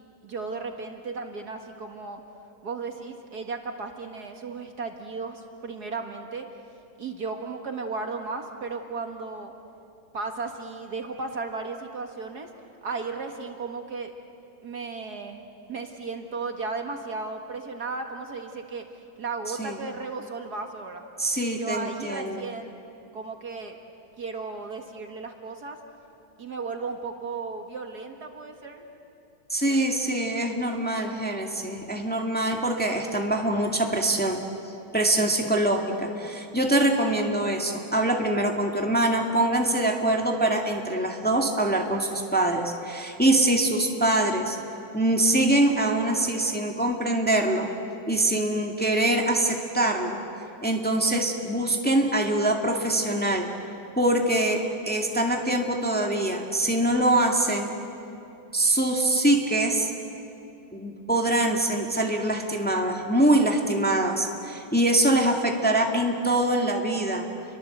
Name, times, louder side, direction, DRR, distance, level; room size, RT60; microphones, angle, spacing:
voice 1, 0.2-2.2 2.6-6.5 7.0-9.5 10.1-12.5 12.8-14.1 14.6-15.4 15.7-21.0 21.6-22.7 23.1-23.8 24.2-25.8 26.4-28.8 29.6-29.8 63.9-64.2, right 4 dB, 50° right, 4 dB, 2.0 m, -35 dB
voice 2, 21.2-22.4 29.5-34.4 34.9-44.6 44.9-47.7 48.1-50.2 50.6-53.5 54.0-54.6 54.9-57.7 58.5-59.9 60.7-67.2, right 1 dB, 5° left, 1 dB, 2.0 m, -24 dB
30.0 x 23.0 x 8.0 m, 2.7 s
omnidirectional pair, 2.2 m